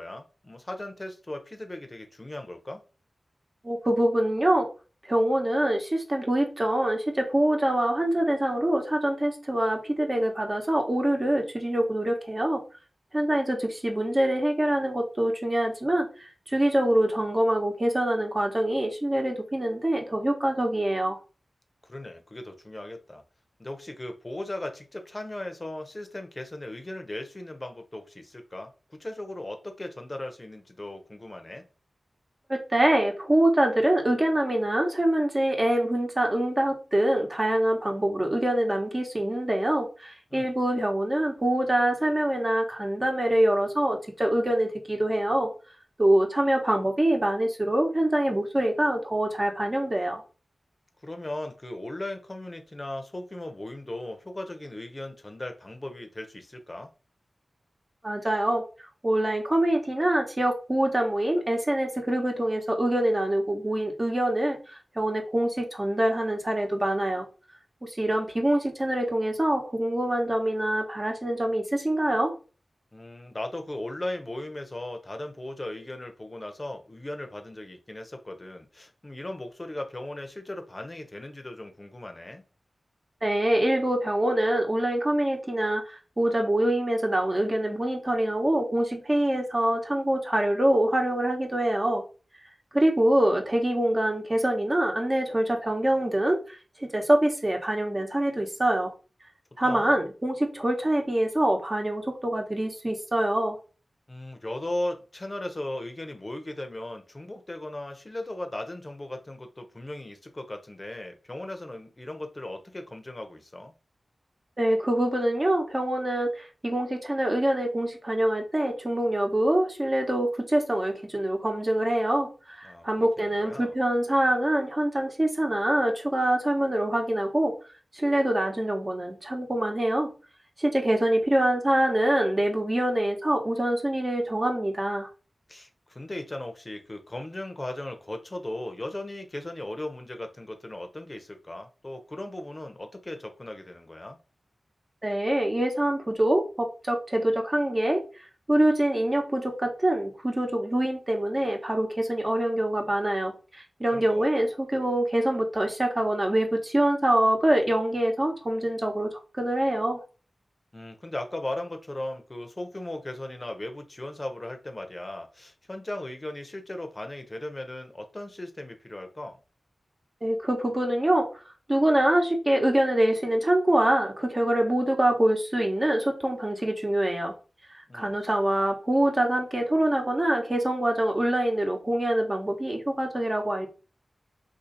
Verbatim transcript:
거야? 뭐 사전 테스트와 피드백이 되게 중요한 걸까? 어 그 부분은요. 병원은 시스템 도입 전 실제 보호자와 환자 대상으로 사전 테스트와 피드백을 받아서 오류를 줄이려고 노력해요. 현장에서 즉시 문제를 해결하는 것도 중요하지만 주기적으로 점검하고 개선하는 과정이 신뢰를 높이는데 더 효과적이에요. 그러네. 그게 더 중요하겠다. 근데 혹시 그 보호자가 직접 참여해서 시스템 개선에 의견을 낼 수 있는 방법도 혹시 있을까? 구체적으로 어떻게 전달할 수 있는지도 궁금하네. 그럴 때 보호자들은 의견함이나 설문지, 앱, 문자 응답 등 다양한 방법으로 의견을 남길 수 있는데요. 음. 일부 병원은 보호자 설명회나 간담회를 열어서 직접 의견을 듣기도 해요. 또 참여 방법이 많을수록 현장의 목소리가 더 잘 반영돼요. 그러면 그 온라인 커뮤니티나 소규모 모임도 효과적인 의견 전달 방법이 될 수 있을까? 맞아요. 온라인 커뮤니티나 지역 보호자 모임, 에스엔에스 그룹을 통해서 의견을 나누고 모인 의견을 병원에 공식 전달하는 사례도 많아요. 혹시 이런 비공식 채널을 통해서 궁금한 점이나 바라시는 점이 있으신가요? 음, 나도 그 온라인 모임에서 다른 보호자 의견을 보고 나서 의견을 받은 적이 있긴 했었거든. 음, 이런 목소리가 병원에 실제로 반영이 되는지도 좀 궁금하네. 네, 일부 병원은 온라인 커뮤니티나 보호자 모임에서 나온 의견을 모니터링하고 공식 회의에서 참고 자료로 활용을 하기도 해요. 그리고 대기 공간 개선이나 안내 절차 변경 등 실제 서비스에 반영된 사례도 있어요. 좋다. 다만 공식 절차에 비해서 반영 속도가 느릴 수 있어요. 음, 여러 채널에서 의견이 모이게 되면 중복되거나 신뢰도가 낮은 정보 같은 것도 분명히 있을 것 같은데 병원에서는 이런 것들을 어떻게 검증하고 있어? 네, 그 부분은요. 병원은 비공식 채널 의견을 공식 반영할 때 중복 여부, 신뢰도, 구체성을 기준으로 검증을 해요. 아, 그렇게 하는 반복되는 거야? 불편 사항은 현장 실사나 추가 설문으로 확인하고 신뢰도 낮은 정보는 참고만 해요. 실제 개선이 필요한 사안은 내부 위원회에서 우선순위를 정합니다. 근데 있잖아, 혹시 그 검증 과정을 거쳐도 여전히 개선이 어려운 문제 같은 것들은 어떤 게 있을까? 또 그런 부분은 어떻게 접근하게 되는 거야? 네, 예산 부족, 법적, 제도적 한계, 의료진 인력 부족 같은 구조적 요인 때문에 바로 개선이 어려운 경우가 많아요. 이런 그런 것 경우에 같아. 소규모 개선부터 시작하거나 외부 지원 사업을 연계해서 점진적으로 접근을 해요. 음, 근데 아까 말한 것처럼 그 소규모 개선이나 외부 지원 사업을 할 때 말이야, 현장 의견이 실제로 반영이 되려면은 어떤 시스템이 필요할까? 네, 그 부분은요. 누구나 쉽게 의견을 낼 수 있는 창구와 그 결과를 모두가 볼 수 있는 소통 방식이 중요해요. 음. 간호사와 보호자가 함께 토론하거나 개선 과정을 온라인으로 공유하는 방법이 효과적이라고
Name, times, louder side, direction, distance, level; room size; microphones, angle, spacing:
voice 1, 0.0-2.8 21.8-23.2 23.6-31.6 40.3-40.5 51.0-56.9 72.9-82.4 99.6-100.0 104.1-113.7 122.6-123.7 135.5-144.2 153.9-154.3 160.7-169.4 177.9-178.1, left 1 dB, 35° left, 0.8 m, -37 dB
voice 2, 3.6-4.7 5.0-12.6 13.1-21.2 32.5-45.5 46.0-50.2 58.0-58.6 59.0-64.6 64.9-67.2 68.0-72.3 83.2-92.0 92.7-98.9 99.6-103.6 114.6-127.5 127.9-130.1 130.6-135.1 145.0-148.0 148.5-159.1 159.4-160.0 170.2-171.3 171.7-177.3 177.7-183.7, right 1 dB, 35° right, 1.1 m, -25 dB
2.8 x 2.7 x 3.9 m
cardioid pair, 45°, 0 cm